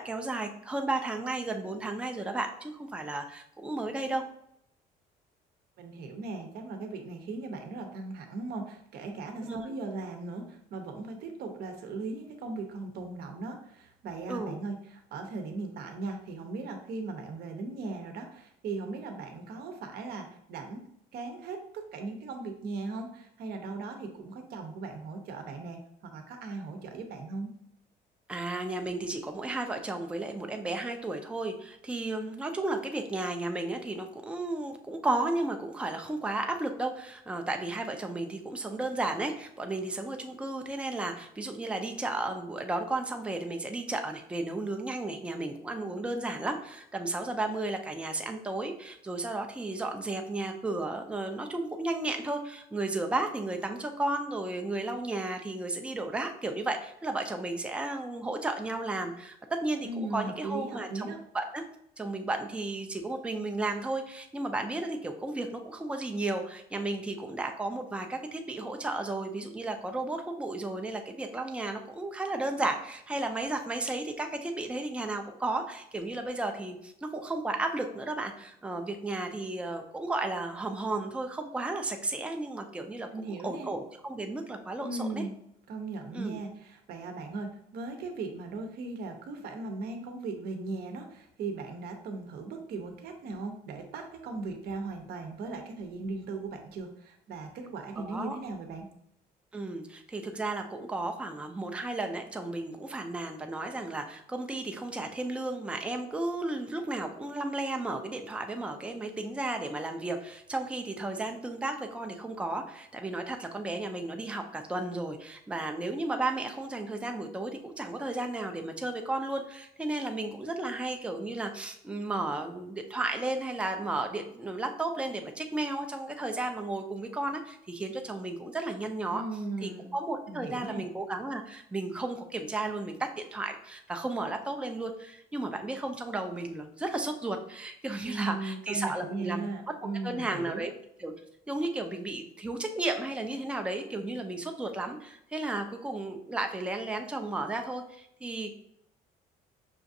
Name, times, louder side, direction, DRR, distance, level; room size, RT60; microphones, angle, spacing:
voice 1, 0.0-4.2 9.5-9.6 14.3-14.6 28.3-61.6 62.0-85.2 86.1-86.4 98.0-98.4 99.5-129.2 129.6-139.7 140.0-140.7 141.0-141.1 141.5-148.5, right 2 dB, 5° right, 4 dB, 0.4 m, -34 dB
voice 2, 5.8-20.9 21.1-27.5 59.8-61.2 83.1-83.7 84.8-85.3 85.7-98.9 129.1-129.9 130.3-130.8 138.0-140.7, right 3 dB, 70° right, 5 dB, 0.7 m, -38 dB
5.8 x 2.4 x 2.6 m, 0.73 s
cardioid pair, 110°, 17 cm